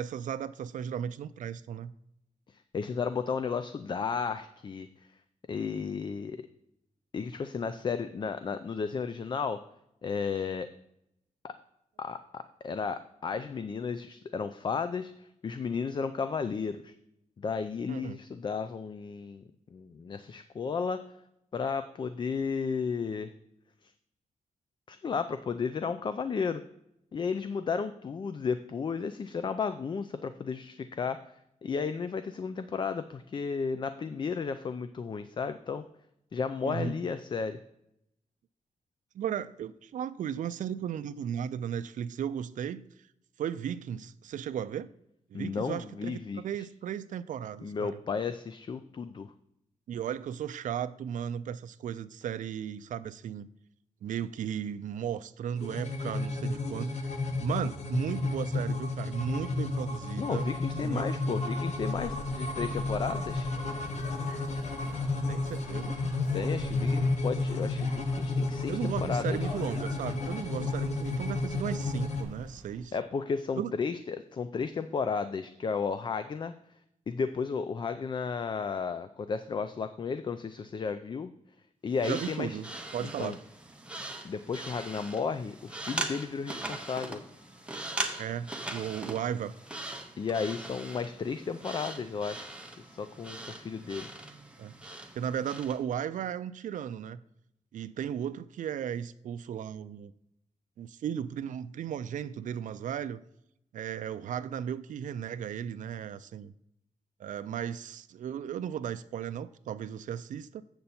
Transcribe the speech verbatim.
Essas adaptações geralmente não prestam, né? Eles tentaram botar um negócio dark e, e que, tipo assim, na série, na, na- no desenho original, é, a- a- era as meninas eram fadas e os meninos eram cavaleiros. Daí eles Uhum. estudavam em, em- nessa escola pra poder, sei lá, para poder virar um cavaleiro. E aí eles mudaram tudo depois, assim, fizeram uma bagunça pra poder justificar. E aí nem vai ter segunda temporada, porque na primeira já foi muito ruim, sabe? Então já morre ali Uhum. a série. Agora, eu vou te falar uma coisa, uma série que eu não dava nada na Netflix e eu gostei foi Vikings. Você chegou a ver? Vikings, eu Não acho que vi teve três, Vikings. três temporadas, Meu cara. pai assistiu tudo. E olha que eu sou chato, mano, pra essas coisas de série, sabe, assim, meio que mostrando época, não sei de quando. Mano, muito boa série, viu, cara? Muito bem Não, produzida. Vikings tem Uma... mais, pô. Vikings tem mais de três temporadas? Tem certeza? Tem, acho que Vikings pode. Eu acho que Vikings tem Eu seis não gosto de série temporadas. muito longa, sabe? Eu não gosto de série muito longa. Então deve ter sido umas cinco, né? Seis. É porque são Eu não- três, te- são três temporadas, que é o Ragnar, e depois o, o Ragnar acontece um negócio lá com ele, que eu não sei se você já viu. E Já aí vi tem mais. tudo. Pode falar. Então, depois que o Ragnar morre, o filho dele virou responsável. É, o, o Aiva. E aí são mais três temporadas, eu acho. Só com, com o filho dele. É. Porque, na verdade, o, o Aiva é um tirano, né? E tem o outro que é expulso lá, o, o filho, o prim- primogênito dele, o mais velho, é, o Ragnar meio que renega ele, né? Assim, é, mas eu, eu não vou dar spoiler, não, que talvez você assista.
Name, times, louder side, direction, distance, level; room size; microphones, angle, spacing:
voice 1, 0.0-1.9 17.9-18.2 36.6-37.0 39.1-42.8 43.4-44.9 45.3-48.0 49.9-53.5 54.0-57.0 57.4-60.5 60.8-61.4 65.3-66.0 68.7-72.9 73.6-73.7 82.0-82.7 82.9-83.4 88.2-89.5 94.6-94.7 95.2-97.2 97.7-100.1 100.8-103.2 103.7-106.5 107.2-110.6, right 9 dB, 75° right, 0.4 m, -35 dB
voice 2, 2.5-4.9 5.5-6.5 7.1-9.6 10.0-10.7 11.4-11.5 12.0-16.9 17.4-19.4 19.7-21.0 21.5-23.3 24.9-26.6 27.1-31.2 31.6-35.8 36.3-37.6 45.3-46.4 47.6-49.3 60.2-63.5 66.3-69.5 70.6-70.7 72.9-76.5 77.1-81.3 81.8-82.6 83.2-83.4 84.2-87.2 90.2-94.1, left 5 dB, 35° left, 0.4 m, -33 dB
sound 1, 55.6-72.2, left 3 dB, 60° left, 1.2 m, -32 dB
sound 2, 61.7-72.9, equal, 75° left, 3.2 m, -46 dB
sound 3, 81.9-95.8, right 2 dB, 10° right, 0.9 m, -41 dB
7.7 x 6.9 x 4.2 m
wide cardioid pair, 160°, 13 cm